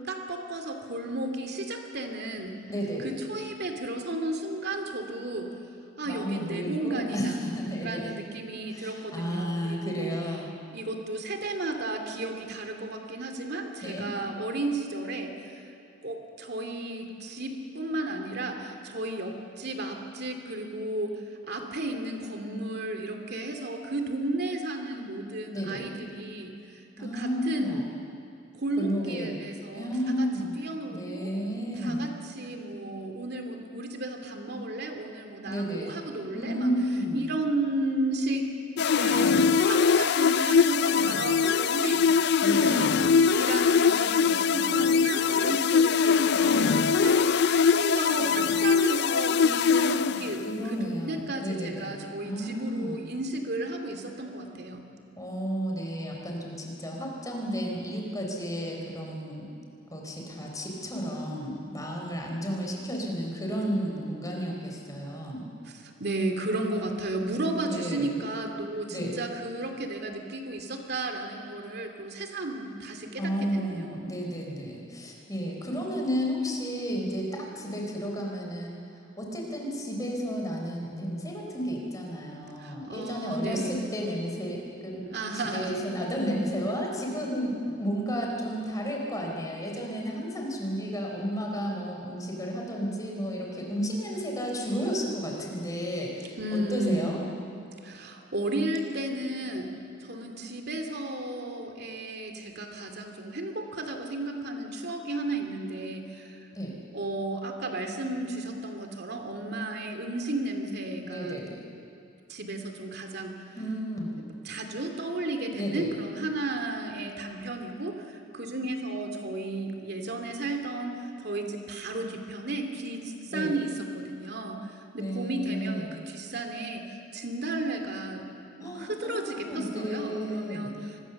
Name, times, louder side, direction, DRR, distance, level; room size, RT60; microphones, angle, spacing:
voice 1, 0.1-2.6 3.0-5.5 6.0-7.4 7.8-10.2 10.7-15.6 16.0-21.1 21.5-27.8 28.5-30.3 30.6-31.3 31.8-36.7 37.1-38.5 38.9-42.9 43.4-54.8 65.6-74.0 82.6-83.8 85.1-85.8 96.4-97.2 97.8-99.7 100.0-106.5 106.9-111.5 112.3-113.6 114.4-128.3 128.6-131.0, right 2 dB, 55° right, 4 dB, 2.5 m, -33 dB
voice 2, 2.7-3.2 6.0-8.1 8.7-10.5 13.8-14.1 25.5-25.9 27.0-27.8 28.8-29.4 29.7-30.5 30.9-32.1 35.4-35.9 36.3-37.2 42.4-42.9 50.4-53.0 55.1-59.5 59.9-65.4 67.7-68.1 68.9-69.1 73.2-78.8 79.2-97.2 106.5-106.8 111.0-111.6 113.5-114.2 115.5-116.0 123.3-123.5 125.0-126.0 128.6-130.8, equal, 15° left, 0 dB, 4.2 m, -32 dB
sound 1, 38.8-50.6, left 6 dB, 55° left, 0.5 m, -22 dB
25.0 x 21.5 x 7.1 m, 2.7 s
head